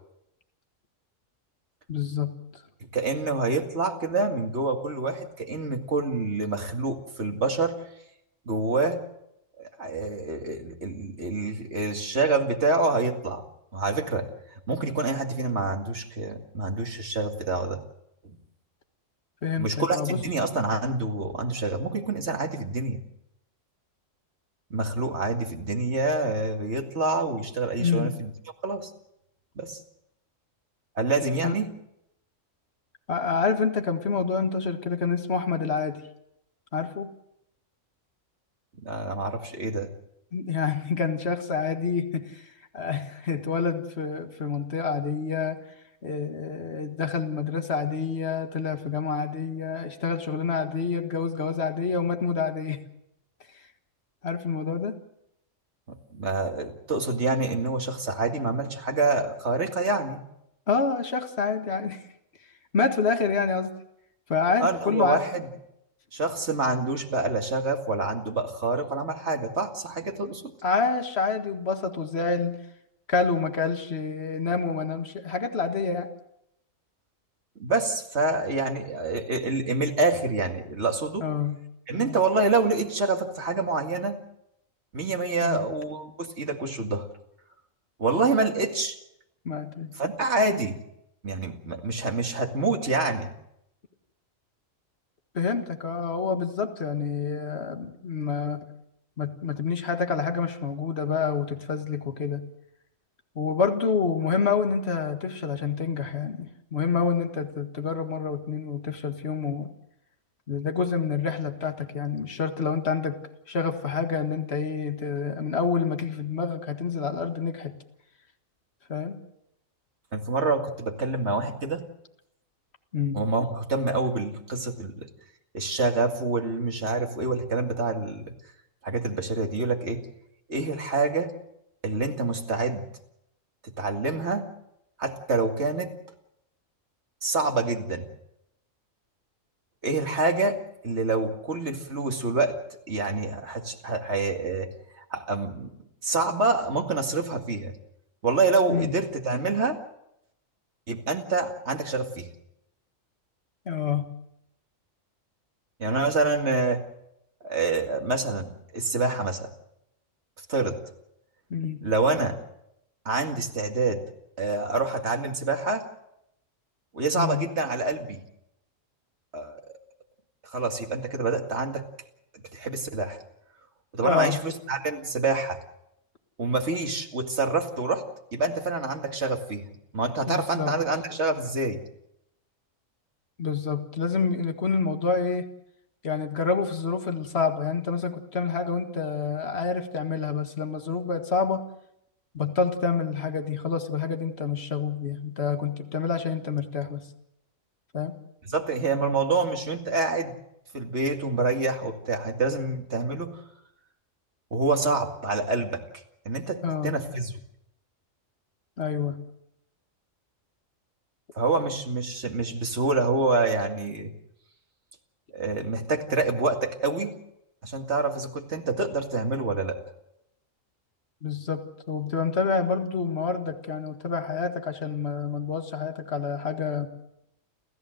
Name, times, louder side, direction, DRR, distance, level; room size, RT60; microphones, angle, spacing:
voice 1, 1.9-2.3 19.4-20.2 27.8-28.2 31.4-31.6 33.1-36.1 36.7-37.1 40.3-45.6 46.0-52.8 54.2-55.0 60.7-62.0 62.7-63.7 64.3-65.2 70.6-72.6 73.1-76.1 81.2-81.6 81.9-82.2 85.4-85.6 89.5-89.9 95.3-98.7 99.2-102.4 103.4-109.7 110.5-113.2 113.5-117.8 118.9-119.2 122.9-123.2 148.7-148.9 153.7-154.1 161.5-161.9 167.1-167.5 174.0-174.4 180.3-180.8 183.4-185.5 186.0-191.7 192.3-197.0 197.9-198.2 206.6-207.0 208.8-209.2 221.2-226.9, left 5 dB, 55° left, 6 dB, 2.0 m, -27 dB
voice 2, 2.9-7.8 8.5-9.0 9.6-13.4 13.7-14.3 14.7-17.8 18.2-18.4 19.5-23.0 24.7-28.3 28.6-28.9 29.6-29.8 31.0-31.7 38.8-39.9 55.9-60.2 64.6-65.5 66.1-70.4 77.6-81.3 81.9-84.2 84.9-87.1 88.0-89.0 90.0-90.8 91.2-93.3 120.1-121.8 123.1-125.1 125.5-128.3 128.8-130.1 130.5-131.3 131.8-132.9 133.6-134.5 135.0-135.9 137.2-138.1 139.8-142.6 142.9-144.7 145.0-145.7 146.0-147.7 148.2-149.8 150.9-152.3 155.8-156.9 157.4-159.5 160.5-160.8 161.8-162.4 163.1-164.0 164.4-165.9 166.9-168.2 169.3-169.6 170.4-171.8 172.3-173.2 173.9-175.6 176.4-178.0 178.3-179.7 179.9-181.8 198.5-200.3 200.7-203.4 204.5-205.8 206.3-207.3 211.3-214.1 215.3-217.2 217.6-219.8, right 3 dB, 55° right, 4 dB, 2.4 m, -27 dB
29.5 x 14.5 x 7.8 m, 0.81 s
omnidirectional pair, 1.4 m